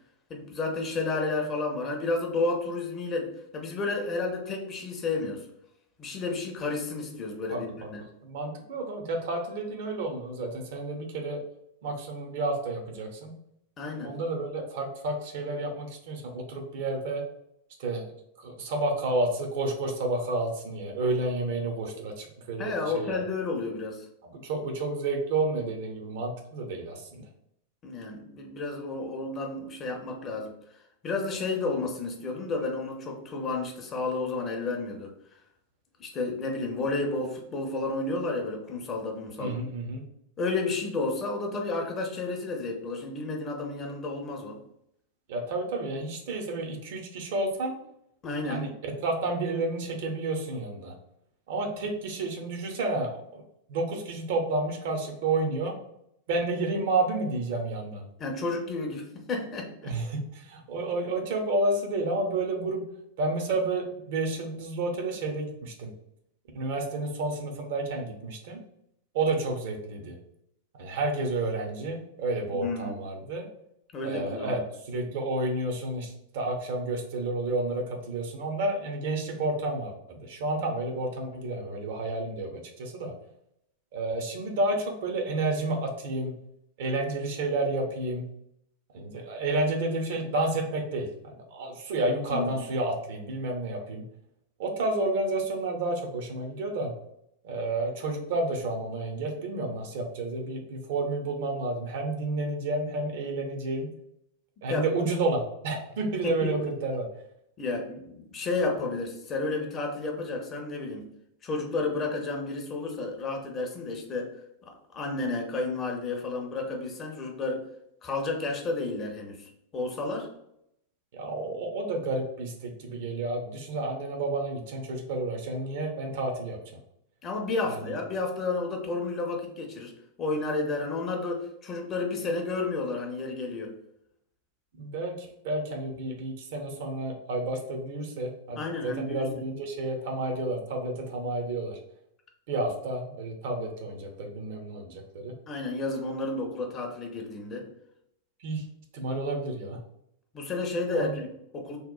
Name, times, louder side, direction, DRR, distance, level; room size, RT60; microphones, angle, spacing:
voice 1, 0.3-5.4 6.0-8.0 13.8-14.2 22.6-24.1 27.8-30.5 31.0-35.1 36.0-39.6 40.4-44.6 48.2-48.6 58.2-60.0 72.5-73.0 73.9-74.6 92.3-92.6 104.7-104.9 106.2-106.6 107.6-111.1 111.4-114.3 114.7-117.6 118.0-120.3 127.2-129.9 130.2-133.7 138.6-139.4 145.5-147.7 150.3-151.8, left 3 dB, 25° left, 2 dB, 0.5 m, -31 dB
voice 2, 8.2-11.4 11.8-13.3 14.0-17.2 17.8-18.0 18.4-23.2 24.2-27.0 39.4-40.0 45.3-47.7 48.4-50.9 51.5-53.4 53.7-55.7 56.3-58.0 59.8-62.8 63.2-65.9 66.5-68.6 69.1-70.2 70.8-73.4 74.0-74.6 74.9-83.1 83.9-84.8 85.0-86.3 86.8-88.2 88.9-91.1 91.5-94.0 94.6-96.9 97.4-103.9 104.6-107.1 121.1-126.6 127.7-127.8 134.8-141.8 142.5-145.3 148.4-148.6 148.9-149.8 150.9-151.1, right 2 dB, 55° right, 2 dB, 0.5 m, -30 dB
2.8 x 2.0 x 2.3 m, 0.76 s
figure-of-eight pair, 90°, 0 cm